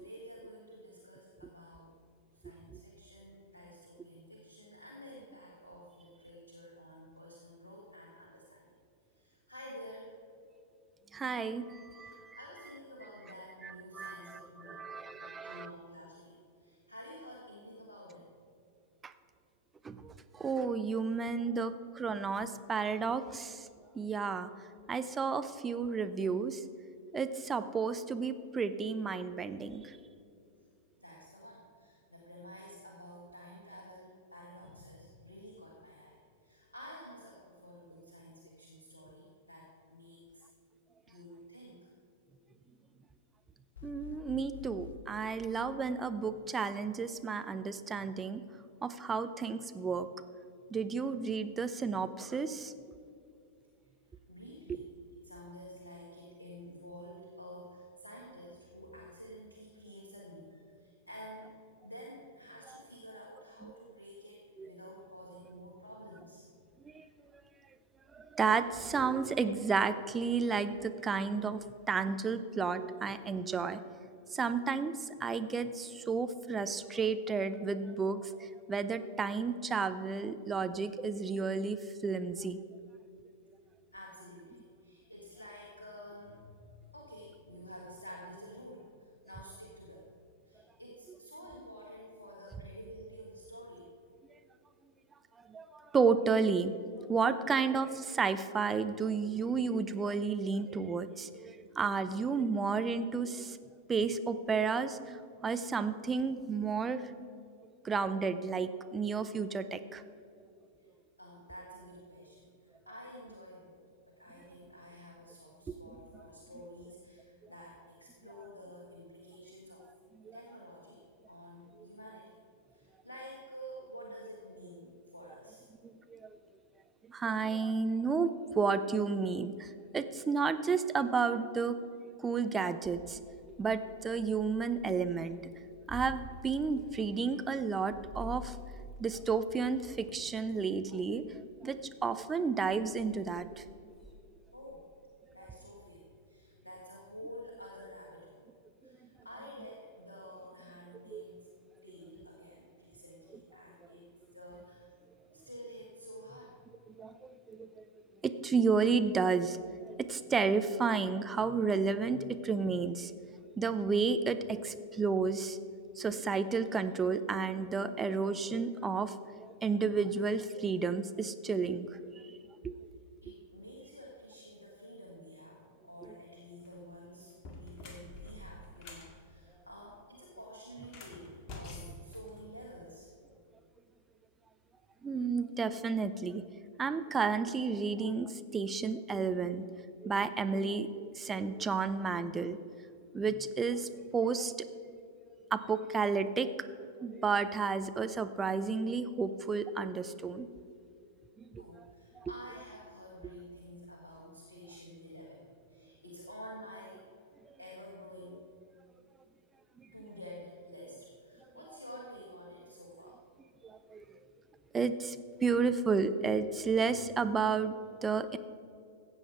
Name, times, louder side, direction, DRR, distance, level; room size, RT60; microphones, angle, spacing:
voice 1, 0.0-1.9 2.3-8.7 9.1-10.2 11.9-18.3 21.3-21.4 31.0-40.5 41.1-41.9 54.3-54.9 55.2-66.5 83.9-86.6 86.9-90.1 90.4-93.9 110.8-110.9 111.2-113.8 114.0-119.9 120.3-122.4 122.7-125.7 144.5-144.9 145.3-148.5 148.8-151.5 151.8-154.9 155.3-156.6 173.2-183.1 201.6-207.1 207.6-208.5 209.9-213.2, equal, 80° left, -1 dB, 1.6 m, -50 dB
voice 2, 11.1-12.4 13.6-14.4 14.6-15.7 19.0-19.1 19.8-23.7 23.9-24.5 24.9-26.6 27.1-30.0 43.8-48.4 48.8-50.1 50.7-52.7 54.7-54.8 64.6-64.7 66.9-67.0 68.1-73.8 74.3-82.6 95.5-103.6 103.9-107.3 107.8-110.0 115.7-115.8 120.2-120.4 125.8-126.4 127.1-131.8 132.2-135.4 135.9-138.6 139.0-143.6 151.1-151.2 157.0-157.8 158.2-163.1 163.6-165.6 166.0-172.4 172.6-172.7 176.0-176.1 185.0-186.4 186.8-189.7 190.0-192.6 193.1-194.5 194.9-195.0 195.5-196.7 197.0-200.5 201.4-201.6 202.2-202.3 213.6-214.1 214.7-215.2 215.4-217.8 218.0-218.4, right 5 dB, 15° right, 10 dB, 0.6 m, -32 dB
sound 1, 43.8-45.0, left 9 dB, 65° left, 0.7 m, -48 dB
Meow, 132.8-144.1, left 2 dB, 15° left, 2.2 m, -50 dB
sound 2, 176.5-176.8 177.3-179.1 180.8-182.9, left 2 dB, 40° left, 1.9 m, -47 dB
15.0 x 7.9 x 4.8 m, 2.5 s
figure-of-eight pair, 95°, 0 cm